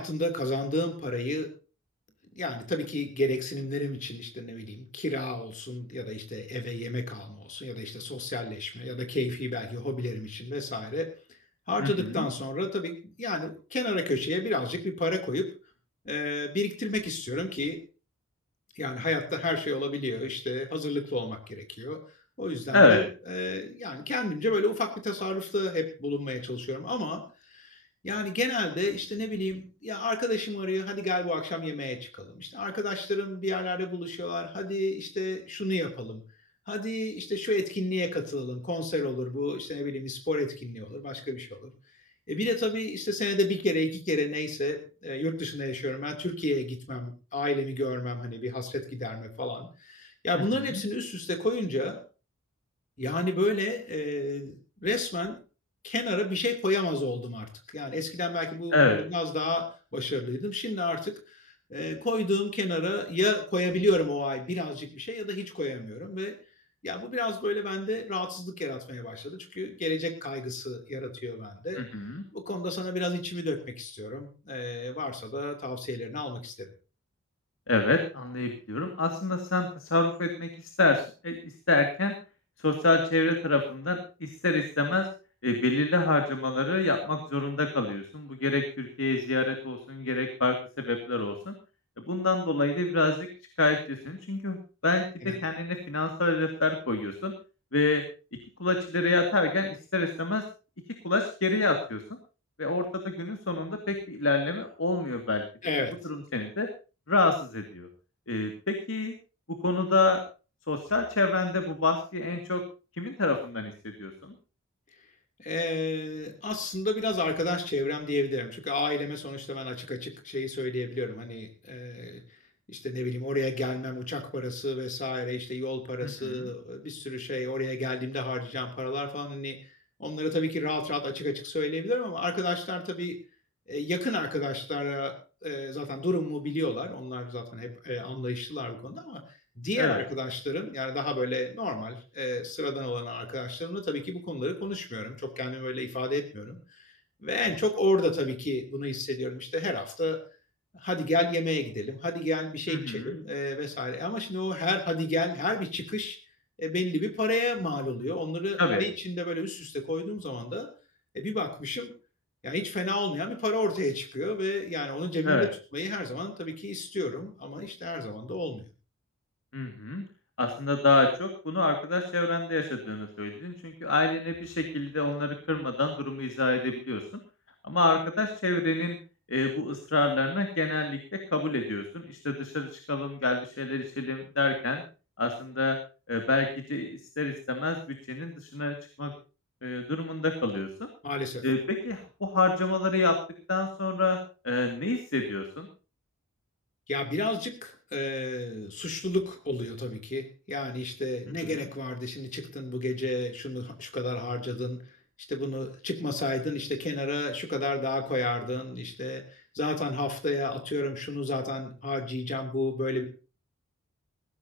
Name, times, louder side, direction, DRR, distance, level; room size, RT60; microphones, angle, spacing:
voice 1, 0.0-1.5 2.4-11.1 11.7-15.5 16.0-17.8 18.8-22.0 22.4-27.2 27.5-36.2 36.7-41.7 42.3-52.0 53.0-55.4 55.8-59.7 59.9-66.3 66.8-71.8 72.3-76.7 95.2-95.4 105.6-105.9 115.4-122.2 122.7-129.7 130.0-133.1 133.7-135.1 135.4-139.2 139.6-146.6 147.2-150.2 150.7-156.2 156.6-160.7 161.1-161.9 162.4-168.6 191.0-191.4 196.9-204.8 205.3-213.0, left 2 dB, 40° left, 6 dB, 3.0 m, -31 dB
voice 2, 11.8-12.2 22.7-23.0 50.5-50.8 58.7-59.0 71.8-72.2 77.7-82.1 82.6-85.1 85.4-91.5 92.1-93.3 93.6-94.6 94.8-97.3 97.7-98.0 98.6-100.4 101.0-102.0 102.6-105.4 106.0-106.7 107.1-107.9 108.3-109.1 109.6-110.2 110.7-112.6 113.0-114.3 126.0-126.5 139.8-140.0 152.7-153.1 158.6-158.8 165.3-165.5 169.5-170.0 170.4-177.0 177.6-179.0 179.3-181.0 181.3-184.8 185.2-185.8 186.1-187.8 188.1-189.1 189.6-190.9 191.4-193.2 193.5-194.2 194.4-195.7 201.4-201.6, left 3 dB, 85° left, 5 dB, 2.2 m, -27 dB
20.0 x 16.0 x 2.8 m, 0.33 s
head